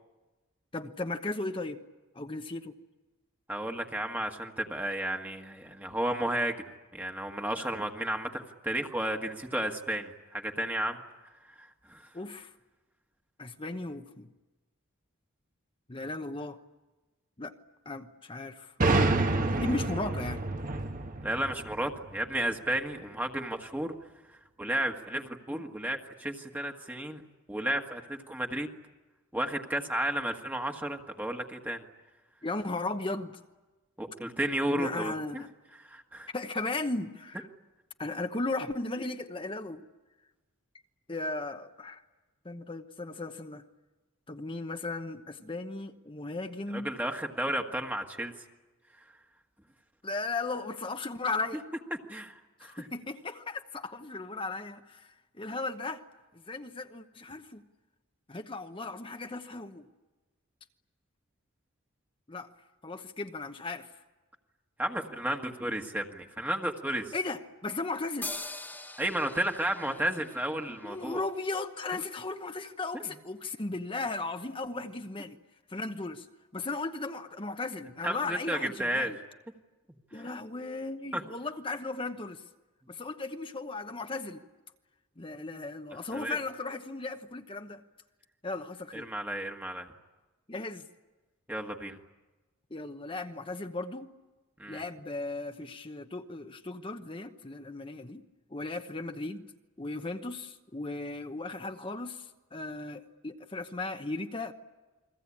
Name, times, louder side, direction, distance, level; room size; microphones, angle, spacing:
voice 1, 0.7-1.8 2.1-2.8 12.1-12.5 13.4-14.3 15.9-16.6 17.4-17.6 17.8-20.4 32.4-33.3 34.8-35.5 36.3-37.5 38.0-39.9 41.1-42.0 42.4-43.6 44.3-46.9 50.0-51.6 52.6-56.0 56.3-57.6 58.3-59.9 62.3-62.5 62.8-63.9 67.1-68.3 70.8-75.4 75.7-76.3 76.5-79.2 80.1-82.4 82.9-84.4 85.2-87.8 88.4-89.1 90.5-90.8 92.7-94.1 94.7-98.2 98.5-99.5 99.8-104.5, left 2 dB, 25° left, 1.0 m, -36 dB
voice 2, 3.5-6.5 6.9-11.0 11.6-12.1 21.2-23.9 24.6-27.2 27.5-28.7 29.3-31.8 34.0-35.4 35.8-36.3 46.7-48.3 52.1-52.9 64.8-67.1 69.0-71.2 72.9-73.0 78.0-79.1 80.1-80.3 81.1-81.2 86.1-86.4 88.9-89.9 91.5-92.0 94.6-94.8, right 1 dB, 10° right, 1.6 m, -33 dB
sound 1, 18.8-22.5, right 2 dB, 40° right, 1.3 m, -28 dB
sound 2, 68.2-71.8, left 2 dB, 10° left, 1.7 m, -43 dB
29.5 x 22.0 x 8.7 m
head